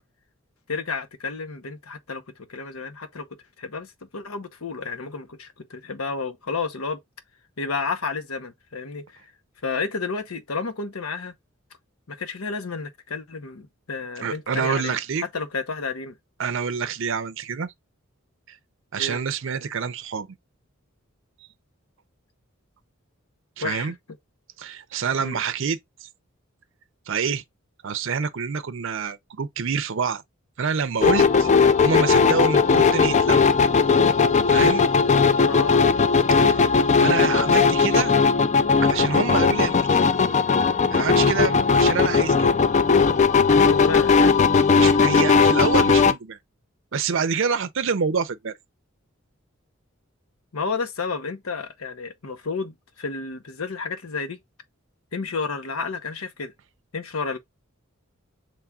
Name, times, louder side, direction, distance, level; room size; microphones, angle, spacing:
voice 1, 0.7-7.0 7.6-9.2 9.6-11.3 12.1-16.2 19.0-19.2 23.6-23.9 25.2-25.4 35.5-36.0 43.6-44.3 50.5-54.4 55.1-56.5 56.9-57.4, left 4 dB, 85° left, 0.9 m, -31 dB
voice 2, 14.2-15.2 16.4-17.7 18.5-18.6 18.9-20.3 23.6-23.9 24.6-26.1 27.1-27.4 27.8-30.2 30.6-31.5 31.8-33.5 34.5-34.8 36.3-36.7 37.0-38.1 38.8-40.0 40.9-42.5 44.8-46.4 46.9-48.5, right 6 dB, 60° right, 0.5 m, -27 dB
sound 1, 31.0-46.1, left 5 dB, 35° left, 0.4 m, -18 dB
7.0 x 3.2 x 2.3 m
head